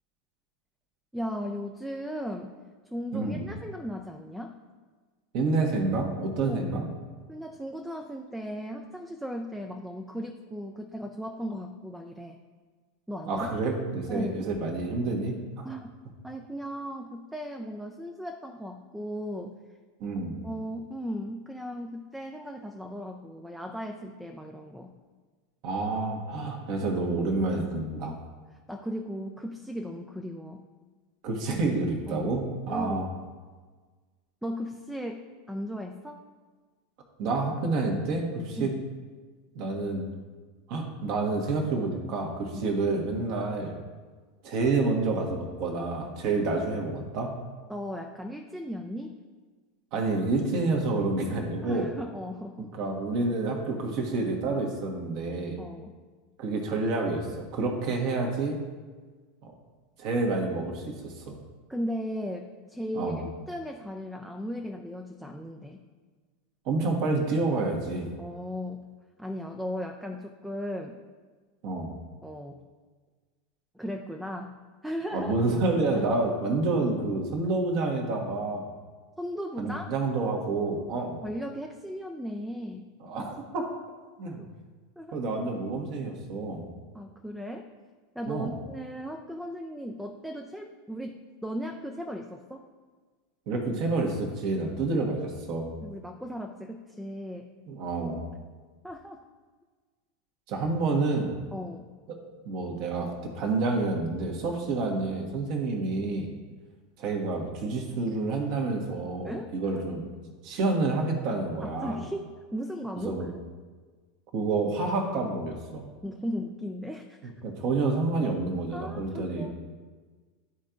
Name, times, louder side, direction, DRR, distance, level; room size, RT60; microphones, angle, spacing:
voice 1, 1.1-2.5 2.9-4.6 6.4-6.7 7.3-12.4 13.1-13.5 14.1-14.5 15.6-15.9 16.2-19.5 20.4-24.9 28.7-30.6 32.1-32.3 32.7-33.1 34.4-36.2 38.6-38.8 42.5-42.6 47.7-49.2 51.6-52.7 55.6-55.9 61.7-63.2 63.5-65.8 68.2-68.9 69.2-71.0 72.2-72.6 73.7-74.6 74.8-75.3 79.2-79.9 81.2-82.9 84.3-84.5 85.0-85.2 86.9-87.7 88.1-92.6 95.8-97.5 98.8-99.2 101.5-101.9 106.5-106.6 109.2-109.5 110.5-110.7 111.6-113.2 116.0-117.3 118.7-119.5, equal, 5° right, 3 dB, 0.5 m, -36 dB
voice 2, 3.1-3.4 5.3-6.9 13.2-15.7 20.0-20.4 25.6-28.2 31.2-33.1 37.2-38.7 39.5-40.0 40.7-43.7 44.4-47.3 49.9-51.9 52.7-55.6 56.4-58.6 59.4-59.5 60.0-61.4 62.9-63.2 66.6-68.1 71.6-72.0 75.1-78.7 79.6-81.2 83.0-83.7 84.2-84.4 85.1-86.7 88.3-88.6 93.5-95.7 97.7-98.3 100.5-101.3 102.1-106.3 107.0-110.1 110.4-112.0 113.0-113.3 114.3-115.8 117.4-119.5, right 3 dB, 50° right, 2 dB, 1.4 m, -28 dB
12.5 x 4.5 x 2.5 m, 1.4 s
figure-of-eight pair, 85°, 0 cm